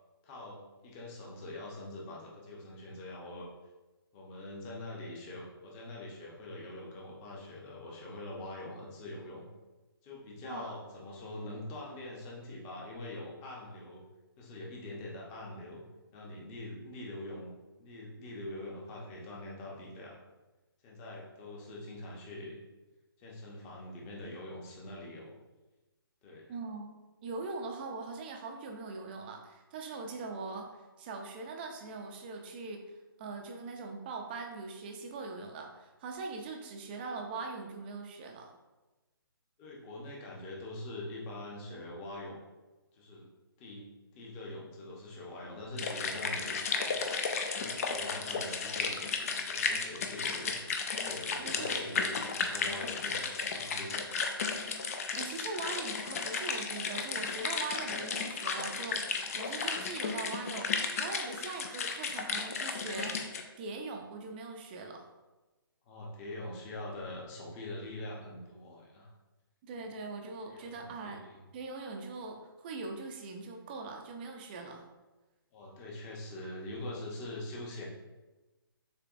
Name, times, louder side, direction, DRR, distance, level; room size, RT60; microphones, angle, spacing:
voice 1, 0.2-3.5 4.1-9.4 10.0-14.0 14.4-15.8 16.1-17.5 17.8-20.2 20.8-22.6 23.2-25.3 26.2-26.5 39.6-42.4 42.9-43.3 43.6-43.8 44.1-46.9 47.6-50.6 51.0-53.9 65.9-69.1 70.5-71.4 75.5-77.8, left 1 dB, 20° left, -3 dB, 0.9 m, -44 dB
voice 2, 10.4-10.7 26.5-32.8 33.2-38.5 51.4-51.8 55.2-63.2 63.6-65.1 69.7-71.2 71.5-74.8, right 3 dB, 25° right, 3 dB, 0.5 m, -41 dB
sound 1, 45.8-63.4, left 5 dB, 40° left, 0.5 m, -34 dB
6.7 x 2.9 x 2.6 m, 1.1 s
hypercardioid pair, 155°, 13 cm